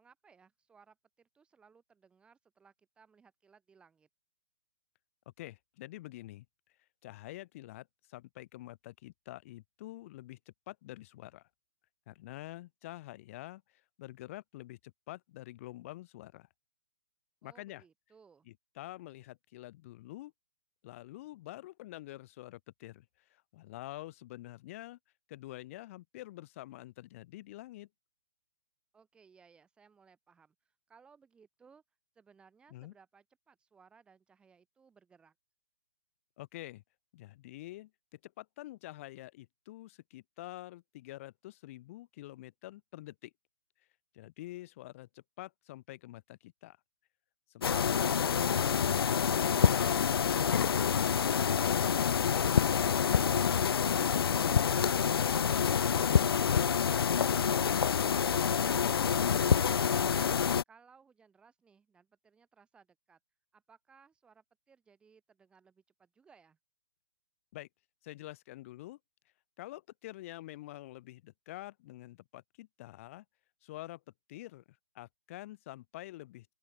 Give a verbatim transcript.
Mengapa ya suara petir tuh selalu terdengar setelah kita melihat kilat di langit? Oke, jadi begini, cahaya kilat sampai ke mata kita itu lebih cepat dari suara. Karena cahaya bergerak lebih cepat dari gelombang suara. Oh, Makanya begitu. kita melihat kilat dulu, lalu baru mendengar suara petir. Walau sebenarnya keduanya hampir bersamaan terjadi di langit. Oke, iya ya, saya mulai paham. Kalau begitu, sebenarnya Hmm? seberapa cepat suara dan cahaya itu bergerak? Oke, jadi kecepatan cahaya itu sekitar tiga ratus ribu kilometer per detik. Jadi suara cepat sampai ke mata kita. Sementara Kalau hujan deras nih dan petirnya terasa dekat, apakah suara petir jadi terdengar lebih cepat juga ya? baik, saya jelaskan dulu. Kalau petirnya memang lebih dekat dengan tempat kita, suara petir akan sampai lebih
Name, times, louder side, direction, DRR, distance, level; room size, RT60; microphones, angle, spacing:
voice 1, 0.0-4.1 17.4-18.5 28.9-31.8 32.1-35.3 58.8-63.2 63.5-66.6, right 5 dB, 10° right, 6.7 m, -63 dB
voice 2, 5.4-6.4 7.0-10.4 10.7-11.4 12.1-13.6 14.0-16.5 17.4-17.8 18.8-20.3 20.8-23.0 23.3-25.0 25.3-27.9 32.7-32.9 36.4-36.8 37.1-43.3 44.1-46.8 47.5-48.8 49.1-58.0 67.5-67.7 68.0-69.0 69.6-73.2 73.6-74.0 74.3-76.5, left 16 dB, 35° left, 6.2 m, -47 dB
Inside ambiance, 47.6-60.6, left 7 dB, 80° left, 1.0 m, -27 dB
open air
hypercardioid pair, 160°, 12 cm